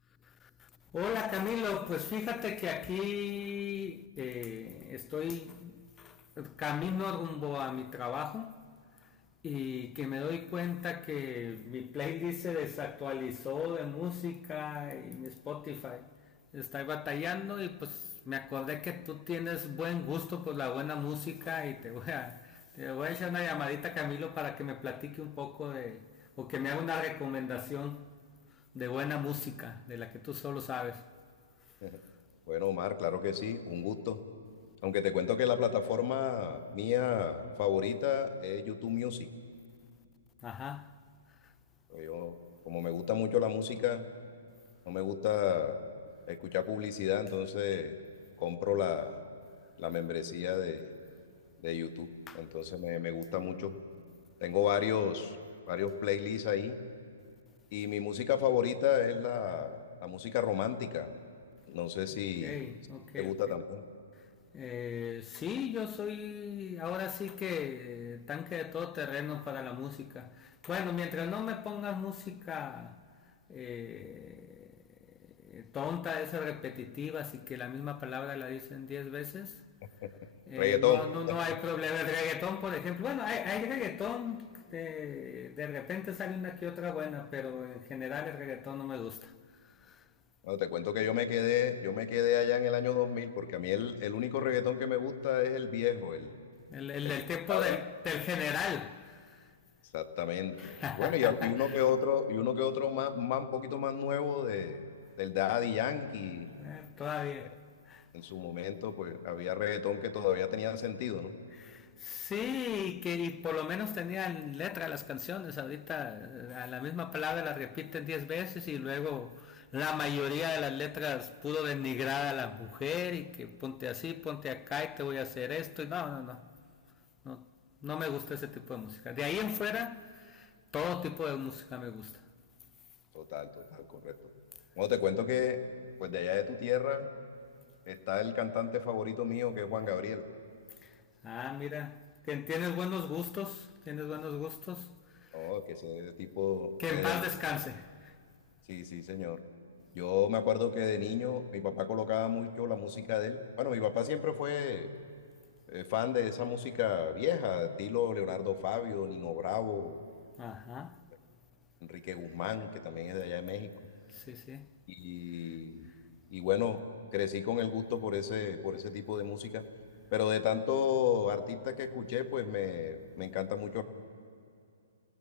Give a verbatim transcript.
Hola Camilo, pues fíjate que aquí eh, estoy camino rumbo a mi trabajo y que me doy cuenta que mi playlist se desactualizó de música y mi Spotify. Estoy batallando y pues me acordé que tú tienes buen gusto por la buena música y te voy a, te voy a echar una llamadita Camilo para que me platique un poco de, o que me haga una recomendación de buena música, de la que tú solo sabes. Bueno, Omar, claro que sí, un gusto. Aunque te cuento que la plataforma mía favorita es YouTube Music. Ajá. Yo, como me gusta mucho la música, no me gusta escuchar publicidad, entonces compro la, la membresía de, de YouTube. Entonces me, me gusta mucho. Tengo varios, varios playlists ahí. Y mi música favorita es la, la música romántica. No sé si, okay, si okay, te gusta okay. también. Eh, sí, yo soy ahora sí que eh, tanque de todo terreno para la música. Bueno, mientras no me pongas música eh, tonta, esa repetitiva, así que la misma palabra la dicen diez veces. Eh, no, no, no hay problema. El reggaetón, por ejemplo. Bueno, hay, hay reggaetón. De, de repente sale una que otra buena, pero en general el reggaetón no me gusta. Bueno, te cuento que yo me quedé, yo me quedé allá en el año dos mil, porque a mí el, el único reggaetón que me gusta es el viejo, el, el, el, el tiempo del, del general. Exactamente. Bueno, y, y uno que otro, y uno que otro más, más un poquito más nuevo de, del Daddy Yankee. Eh, todavía. En su momento, pues había reggaetón que todavía tenía sentido, ¿no? Sí, que y por lo menos tenían letra las canciones. Ahorita a la misma palabra la repiten diez veces y luego la mayoría de las letras pudo denigrar a la mujer y que ponte así, ponte acá y te voy a hacer esto. Y no, no, no, no, no me gusta ese tipo de música. De ahí en fuera, todo tipo de música me gusta. Total, total, correcto. Bueno, te cuento que pues de allá de tu tierra está el cantante favorito mío, que es Juan Gabriel. Ah, mira, tienes buenos gustos, tienes buenos gustos. Oh, que ese tipo... Que en paz descanse. Sí, sí, señor. Yo me acuerdo que de niño mi papá colocaba mucho la música de él. Bueno, mi papá siempre fue eh, fan de esa música vieja, estilo Leonardo Fabio, Nino Bravo, ajá. Enrique Guzmán, que también es de allá de México. Sí, sí. Y, y bueno, crecí con el gusto por ese, por ese tipo de música. Pero de tantos artistas que escuché, pues me, me encanta mucho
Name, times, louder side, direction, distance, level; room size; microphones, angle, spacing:
voice 1, 0.4-8.8 9.4-16.2 16.5-28.2 28.7-31.2 40.4-41.1 52.3-52.5 62.1-63.5 64.5-73.1 73.5-74.8 75.1-79.7 80.5-89.4 89.6-90.0 96.7-99.4 100.6-101.8 106.6-108.1 111.5-126.5 127.2-127.5 127.8-132.3 140.8-140.9 141.2-145.5 146.8-148.1 160.4-161.0 164.1-164.8, left 8 dB, 20° left, 0.7 m, -37 dB
voice 2, 32.5-34.2 34.8-39.3 41.9-42.4 42.6-44.0 44.9-45.8 46.3-48.0 48.4-49.1 49.8-50.9 51.6-52.1 52.3-53.7 54.4-55.4 55.7-56.8 57.7-61.1 61.7-62.6 63.2-63.8 80.0-80.1 80.6-81.0 90.4-96.4 97.0-97.1 97.5-97.8 99.9-104.8 105.2-106.5 108.1-111.3 133.1-134.1 134.8-135.6 136.0-137.1 137.9-140.3 145.3-147.2 148.7-149.4 149.9-154.9 155.7-160.0 161.8-163.7 164.9-165.9 166.3-166.8 167.1-169.6 170.1-173.8, left 10 dB, 40° left, 1.6 m, -32 dB
27.5 x 18.0 x 7.3 m
figure-of-eight pair, 125°, 0 cm